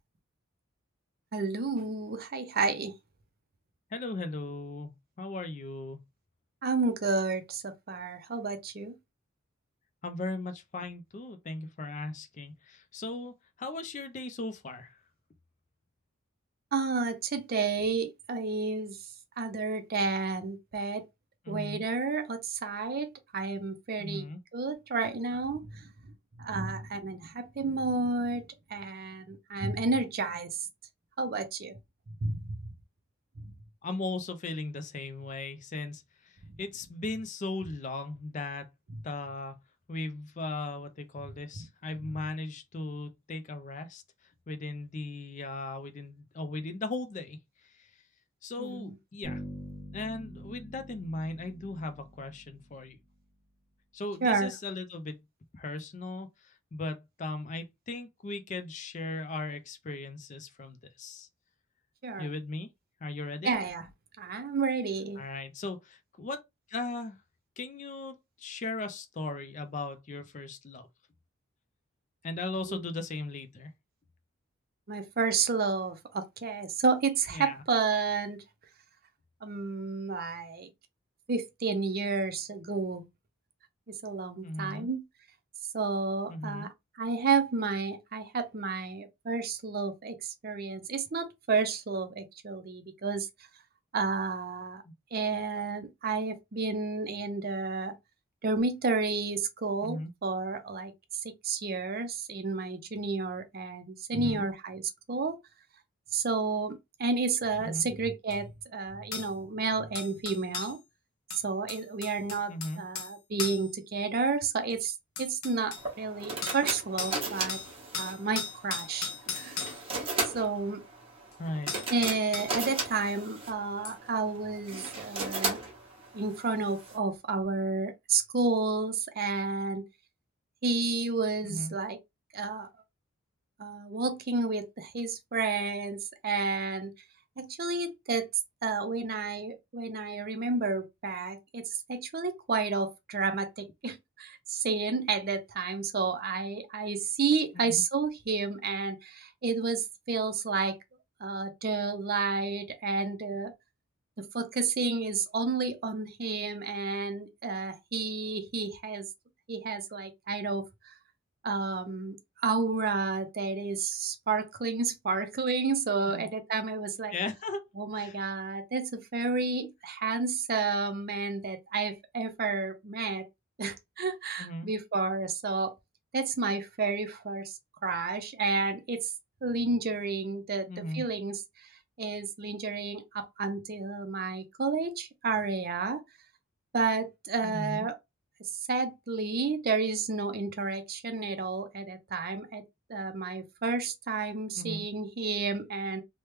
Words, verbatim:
Hello. Hi, hi. Hello, hello. How are you? I'm good so far. How about you? I'm very much fine too. Thank you for asking. So, how was your day so far? Uh, today is other than bad Mm-hmm. weather outside. I'm very Mm-hmm. good right now. Uh, I'm in happy mood and I'm energized. How about you? I'm also feeling the same way since it's been so long that uh, we've uh, what they call this. I've managed to take a rest within the uh, within uh, within the whole day. So Mm. yeah, and with that in mind, I do have a question for you. So this Sure. is a little bit personal, but um, I think we could share our experiences from this. You Sure. with me? Are you ready? Yeah, yeah. I'm All ready. right. So what uh can you share a story about your first love? And I'll also do the same later. My first love. Okay. So it's Yeah. happened um like fifteen years ago. It's a long Mhm. time. So uh, Mhm. I have my I had my first love experience. It's not first love actually because uh, and I have been in the dormitory school Mhm. for like six years in my junior and Mhm. senior high school. So, and it's a Mhm. segregate, uh, you know, male and female. So it, we are not Mhm. uh, being together. So it's it's not really first love, but uh, my crush. So Right. uh, at that time, uh, I was uh, in front of, of our schools, and he was Mhm. like uh, uh, walking with his friends. And actually that's uh, when i when i remember back, it's actually quite of dramatic scene at that time. So i i see I Mhm. saw him, and it was feels like uh, the light and the the focusing is only on him, and uh, he he has he has like kind of um aura that is sparkling sparkling. So at Mhm. that time I was like, Yeah. oh my god, that's a very handsome man that I've ever met mhm. before. So that's my very first crush, and it's lingering, the the Mhm. feelings is lingering up until my college area. But Mhm. uh, sadly, there is no interaction at all at that time. At uh, my first time Mhm. seeing him, and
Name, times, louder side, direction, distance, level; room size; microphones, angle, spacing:
voice 1, 1.3-2.9 6.6-9.0 16.7-19.0 19.4-21.0 21.5-24.3 24.5-25.8 26.4-30.5 31.2-31.8 32.2-32.7 33.4-33.5 48.6-48.9 54.2-54.5 62.0-62.3 63.4-63.8 64.2-65.2 72.7-72.8 74.9-78.4 79.4-80.7 81.3-83.1 83.9-85.0 85.7-86.7 87.0-93.3 93.9-94.8 95.1-97.9 98.4-100.9 101.4-104.8 105.1-105.4 106.1-110.8 111.4-117.6 117.9-119.1 119.4-119.6 120.2-120.8 121.9-125.6 126.1-129.8 130.6-132.0 132.3-132.7 133.6-136.9 137.4-138.3 138.6-150.8 151.2-153.5 154.2-159.1 159.5-160.6 161.4-162.2 162.4-167.1 167.8-173.3 173.6-175.7 176.1-177.5 177.8-179.1 179.4-181.4 182.0-186.0 186.7-187.9 188.7-192.6 192.9-196.0, right 4 dB, 45° right, 0.5 m, -31 dB
voice 2, 3.9-6.0 10.0-15.0 21.5-21.8 24.0-24.4 33.8-38.7 39.0-39.6 39.9-44.0 44.5-47.4 47.6-47.9 48.4-49.4 49.9-53.0 53.9-55.2 55.5-61.3 62.2-62.7 63.0-63.6 65.2-66.4 66.7-67.2 67.6-70.9 72.2-73.7 77.3-77.6 84.4-84.9 86.3-86.7 99.8-100.1 104.1-104.4 107.6-107.9 112.5-112.8 121.4-121.7 131.4-131.7 147.5-147.8 166.1-166.3 167.1-167.6 167.9-168.2 174.4-174.7 180.7-181.0 187.4-187.9 194.5-194.8, left 2 dB, 35° left, 0.4 m, -37 dB
Bass guitar, 49.2-53.0, equal, 5° left, 1.2 m, -44 dB
sound 1, 108.3-108.4 109.1-109.3 110.0-110.8 111.3-113.1 113.4-113.7 114.7-114.8 115.2-115.9 116.4-116.7 117.0-117.2 117.5-119.8 121.3-121.4 121.7-122.6 123.9-124.0, left 5 dB, 85° left, 0.9 m, -37 dB
sound 2, 115.8-127.0, right 3 dB, 25° right, 1.1 m, -36 dB
3.2 x 2.1 x 3.0 m
head